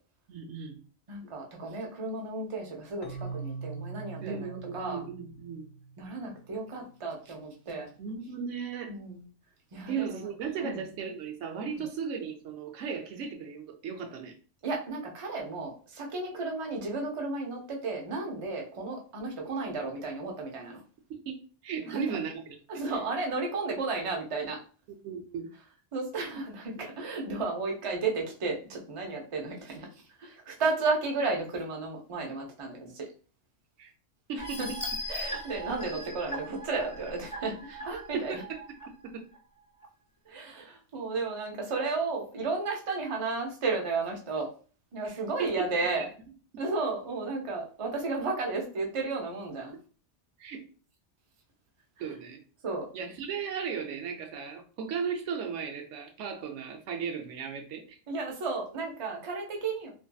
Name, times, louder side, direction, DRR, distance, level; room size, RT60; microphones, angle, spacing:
voice 1, 0.3-0.8 4.2-5.7 8.0-8.9 9.9-14.3 21.1-21.3 21.6-22.6 22.9-23.0 25.0-25.5 33.8-33.9 34.3-34.6 38.1-38.2 38.5-38.6 39.1-39.2 45.0-45.1 45.4-45.7 45.9-46.1 50.4-50.6 52.0-52.4 52.9-58.0, right 6 dB, 80° right, 3 dB, 0.9 m, -36 dB
voice 2, 1.1-5.0 6.0-7.9 8.9-9.2 9.7-10.0 10.6-10.8 14.6-20.8 21.8-22.2 22.7-24.6 25.9-29.9 30.2-33.1 34.3-34.7 35.1-38.4 40.3-44.5 44.9-46.1 46.6-49.7 52.6-52.9 58.1-59.9, right 3 dB, 35° right, 0 dB, 0.5 m, -33 dB
Keyboard (musical), 3.0-6.7, right 5 dB, 65° left, 0.7 m, -42 dB
sound 1, 34.4-38.9 39.3-39.4 39.8-39.9, equal, 25° left, 0.4 m, -39 dB
2.6 x 2.5 x 2.2 m, 0.38 s
omnidirectional pair, 1.2 m